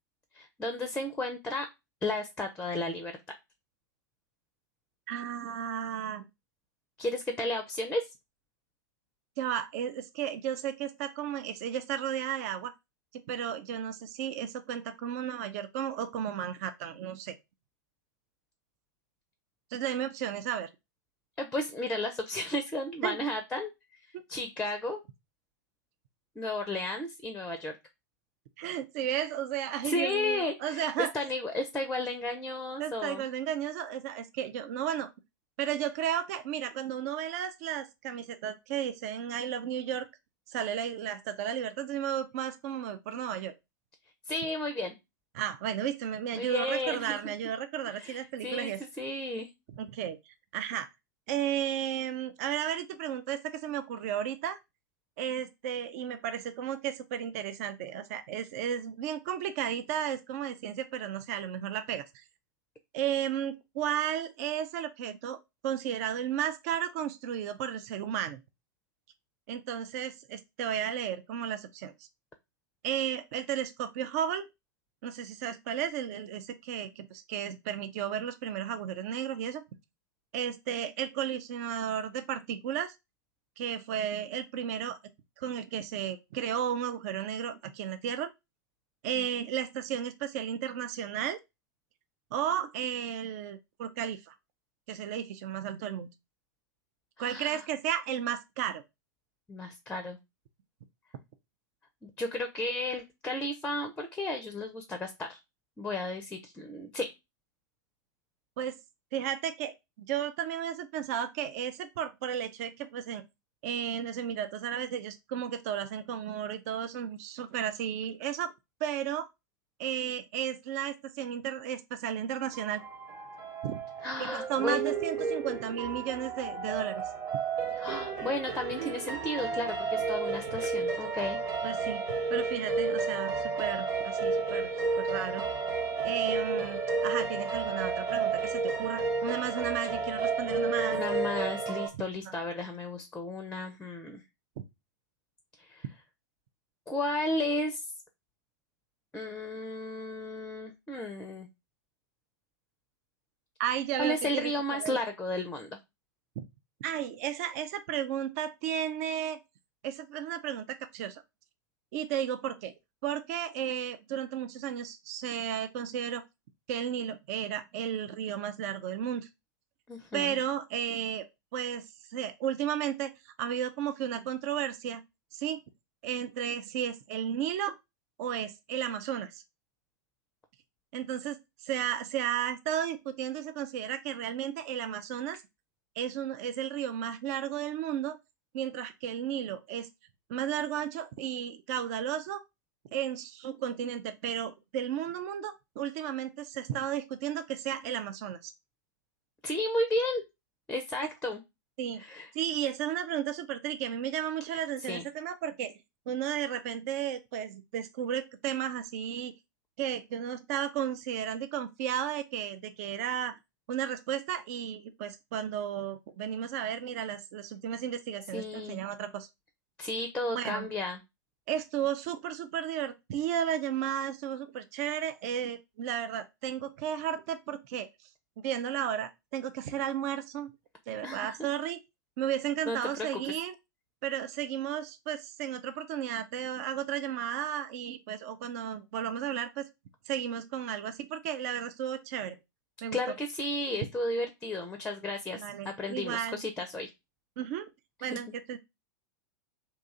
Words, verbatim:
¿Dónde se encuentra la Estatua de la Libertad? Ah, ¿Quieres que te lea opciones? ya va, es, es que yo sé que está como, es- ella está rodeada de agua, sí, pero yo no sé si eso cuenta como Nueva York como- o como Manhattan, no sé. Entonces léeme opciones, a ver. Eh, pues mira, las opciones son Manhattan, Chicago, Nueva Orleans y Nueva York. ¿Sí ves? O sea, ay Dios mío, Sí, o sea, están igual, está igual de está engañoso. igual de engañoso, o sea, es que yo, no, bueno, pero yo creo que, mira, cuando uno ve las, las camisetas que dicen I love New York, sale la, la Estatua de la Libertad, entonces me voy más como me voy por Nueva York. Sí, muy bien, Ah, bueno, viste, me, me muy ayudó a bien. recordar, me ayudó a recordar así las películas y Sí, sí, eso. sí. Ok, ajá. Em, a ver, a ver, y te pregunto esta que se me ocurrió ahorita, este, y me parece como que súper interesante, o sea, es, es bien complicadita, es como de ciencia, pero no sé, a lo mejor la pegas. Em, ¿cuál es el objeto considerado el más caro construido por el ser humano? Entonces, es- te voy a leer como las opciones. Eh, el telescopio Hubble, no sé si sabes cuál es, el, el- ese que, que, pues, que permitió ver los primeros agujeros negros y eso. Este, el colisionador de partículas, que fue el primero con el que se creó un agujero negro aquí en la Tierra. Eh, la Estación Espacial Internacional o el Burj Khalifa, que es el edificio más alto del mundo. ¿Cuál crees que sea el más caro? Más caro. Yo creo que el Califa, porque a ellos les gusta gastar. Voy a decir, mm, sí. Pues fíjate que yo también hubiese pensado que ese por, por el hecho de que pues en, en los Emiratos Árabes ellos como que todo lo hacen con oro y todo son súper así, eso, pero eh, es la Estación Inter- Espacial Internacional que costó más de Bueno, ciento cincuenta mil millones de, de dólares. bueno, también tiene sentido, claro, porque es toda una estación. Ok. Pues sí, pero fíjate, o sea, súper así, súper, súper raro. Em, ajá, ¿tienes alguna otra pregunta que se te ocurra? Una más, una más, yo quiero responder una más. Una más, listo, listo. A ver, déjame busco una. Hmm. ¿Cuál es? Mm, hmm. Ay, ya ¿Cuál veo es que el quieres río más saber. largo del mundo? Ay, esa, esa pregunta tiene, esa es una pregunta capciosa. Y te digo por qué. Porque eh, durante muchos años se consideró que el Nilo era el río más largo del mundo. Ujú. Pero eh, pues eh, últimamente ha habido como que una controversia, ¿sí? Entre si es el Nilo o es el Amazonas. Entonces se ha, se ha estado discutiendo y se considera que realmente el Amazonas es, un, es el río más largo del mundo, mientras que el Nilo es más largo, ancho y caudaloso en su continente. Pero del mundo, mundo, últimamente se ha estado discutiendo que sea el Amazonas. Sí, muy bien. Exacto. Sí, sí, y esa es una pregunta súper tricky. A mí me llama mucho la atención Sí. ese tema porque uno de repente pues descubre temas así que, que uno estaba considerando y confiaba de que, de que era una respuesta y y, pues cuando venimos a ver, mira, las, las últimas investigaciones te Sí. enseñan otra cosa. Sí, todo Bueno, cambia. estuvo súper, súper divertida la llamada, estuvo súper chévere. Eh, la verdad, tengo que dejarte porque viendo la hora, tengo que hacer almuerzo. De verdad, sorry. Me hubiese No te encantado preocupes. seguir, pero seguimos, pues en otra oportunidad te hago otra llamada y pues, o cuando volvamos a hablar, pues seguimos con algo así porque la verdad estuvo chévere. Me Claro gustó. que sí, estuvo divertido. Muchas gracias. Vale, Aprendimos igual. cositas hoy. Ujú. Bueno, que estés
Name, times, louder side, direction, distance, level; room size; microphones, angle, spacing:
voice 1, 0.3-1.7 2.0-3.1 7.0-8.1 21.4-23.7 24.3-25.0 26.4-27.8 29.8-33.2 44.3-45.0 46.4-47.3 47.9-49.5 89.2-89.3 97.2-97.6 99.5-100.2 102.0-105.4 105.8-107.1 124.0-124.9 127.8-131.4 140.9-144.2 145.6-145.8 146.9-147.8 149.1-151.5 154.0-155.8 169.9-170.3 199.4-200.2 200.7-201.4 202.0-202.3 204.5-204.6 204.9-205.0 218.3-218.8 219.8-221.0 231.0-231.5 232.7-233.2 242.9-246.9 248.0-248.2, left 1 dB, 10° left, 0.5 m, -33 dB
voice 2, 5.1-6.2 9.4-12.7 13.1-17.3 19.7-20.7 23.0-23.2 28.6-31.1 32.8-35.1 35.6-40.1 40.5-43.5 45.4-48.8 49.8-50.9 51.3-54.6 55.2-62.2 62.9-68.4 69.5-71.9 72.8-74.5 75.0-79.6 80.3-82.9 83.6-85.0 85.4-88.3 89.0-91.4 92.3-94.3 94.9-96.1 97.2-98.8 108.6-108.8 109.1-113.2 113.6-118.5 118.8-119.3 119.8-122.8 123.6-123.8 124.2-127.0 131.6-132.0 132.3-134.7 135.0-135.4 136.0-141.0 142.3-142.4 144.6-144.7 153.6-154.5 154.8-155.0 156.4-156.5 156.8-159.4 159.8-161.2 161.9-162.7 163.0-166.2 166.7-169.3 170.1-171.2 171.5-171.8 172.1-173.1 173.4-175.0 175.3-175.6 176.0-177.8 178.2-179.4 180.9-181.4 181.6-185.4 186.0-188.2 188.5-189.9 190.3-192.4 192.9-198.5 201.8-202.0 202.3-205.7 206.1-209.3 209.8-213.4 213.7-219.3 220.3-220.7 221.5-227.9 228.4-230.5 230.9-231.8 232.2-233.6 234.0-239.7 240.1-242.4 242.8-243.0 245.3-246.4 247.4-247.7 248.0-248.6, right 10 dB, 50° right, 0.4 m, -33 dB
sound 1, 122.5-141.9, right 5 dB, 25° right, 1.0 m, -32 dB
2.7 x 2.3 x 4.0 m
figure-of-eight pair, 95°, 11 cm